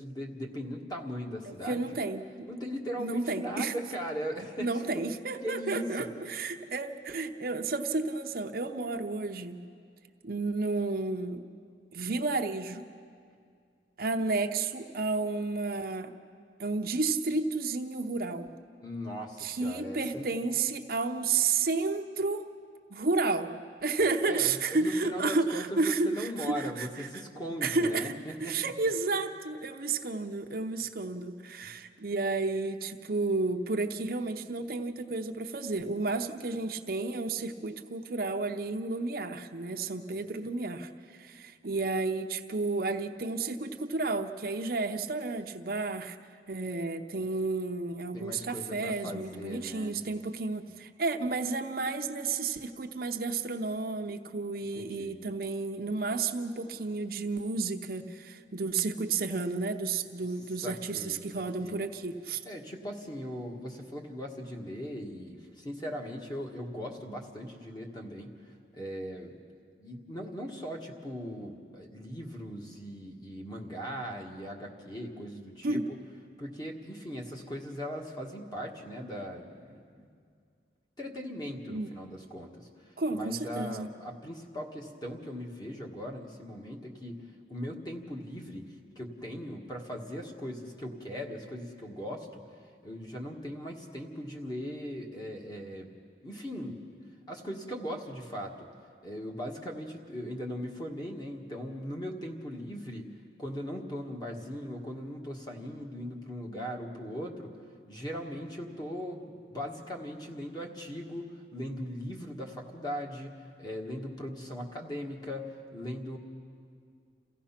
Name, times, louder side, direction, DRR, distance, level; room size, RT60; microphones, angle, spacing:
voice 1, 0.0-2.0 2.5-4.8 5.4-6.1 14.2-14.3 18.8-20.3 24.3-28.6 48.1-50.1 54.7-55.3 60.6-61.8 62.4-68.3 68.7-69.4 69.8-76.0 76.4-80.1 81.0-87.2 87.5-92.4 92.8-95.9 96.2-96.9 97.3-98.7 99.0-103.1 103.4-107.6 107.9-116.2, equal, 25° left, 0 dB, 1.8 m, -39 dB
voice 2, 1.4-2.5 3.0-3.7 4.6-9.6 10.2-11.4 11.9-12.9 14.0-16.1 16.6-18.5 19.4-22.5 22.9-27.1 27.6-46.2 46.5-62.4 75.6-75.8 81.7-81.9 83.0-83.9, right 3 dB, 55° right, 5 dB, 0.8 m, -32 dB
28.5 x 15.5 x 5.9 m, 2.2 s
head